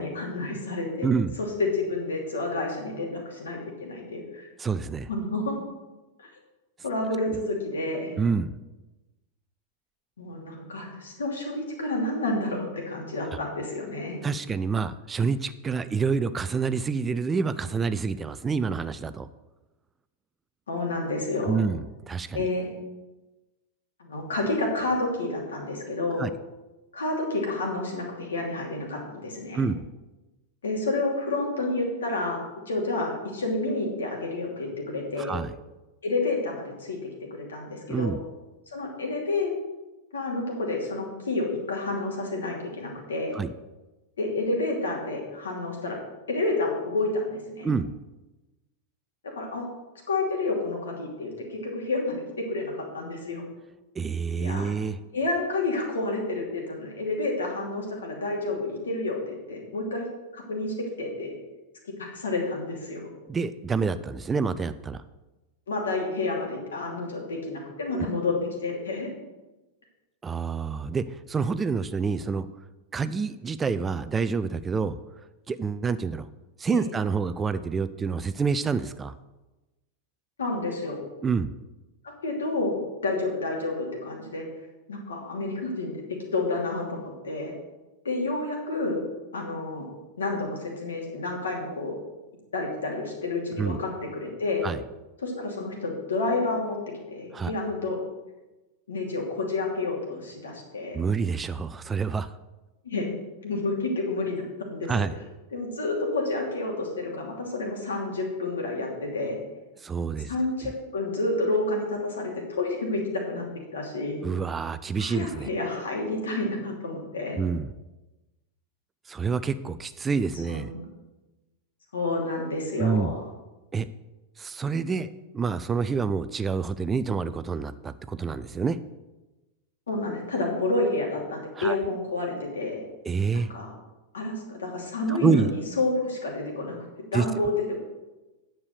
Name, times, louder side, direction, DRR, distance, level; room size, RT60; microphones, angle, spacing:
voice 1, 0.0-1.1 1.4-4.5 5.1-5.6 6.2-6.3 6.8-8.2 10.2-14.2 20.7-21.6 22.3-22.7 24.0-26.2 26.9-29.7 30.6-32.4 32.7-35.3 36.0-37.0 37.3-38.2 38.7-39.5 40.1-43.4 44.2-46.0 46.3-47.7 49.3-49.7 50.1-53.4 54.3-54.7 55.1-61.4 62.0-63.1 65.7-69.1 76.7-76.8 80.4-81.0 82.0-82.8 83.0-84.4 84.9-87.5 88.0-89.0 89.3-89.9 90.2-92.0 92.5-94.7 95.2-96.8 97.1-98.0 98.9-101.0 102.8-103.1 103.4-104.4 104.7-105.1 105.5-109.4 110.3-113.5 113.7-114.2 115.0-117.4 120.5-120.8 121.9-123.2 129.9-132.8 133.3-133.7 134.1-136.8 137.1-137.5, left 2 dB, 70° left, 0 dB, 2.8 m, -29 dB
voice 2, 1.0-1.4 4.6-5.1 8.1-8.5 14.2-19.3 21.5-22.5 26.2-26.3 29.5-29.8 35.2-35.5 37.9-38.2 43.3-43.5 47.6-47.9 53.9-55.0 63.3-65.0 67.9-68.1 70.2-72.5 72.9-75.0 75.5-76.3 76.6-79.1 81.2-81.5 93.6-93.8 94.6-94.8 97.3-97.5 100.9-102.3 104.9-105.1 109.8-110.3 110.6-110.7 114.2-115.5 117.4-117.7 119.1-120.7 122.8-123.1 123.7-123.9 124.4-128.8 131.6-131.8 133.0-133.5 135.1-135.5 137.1-137.3, right 5 dB, 15° right, 13 dB, 0.4 m, -27 dB
9.6 x 6.9 x 6.6 m, 1.1 s
figure-of-eight pair, 90°, 0 cm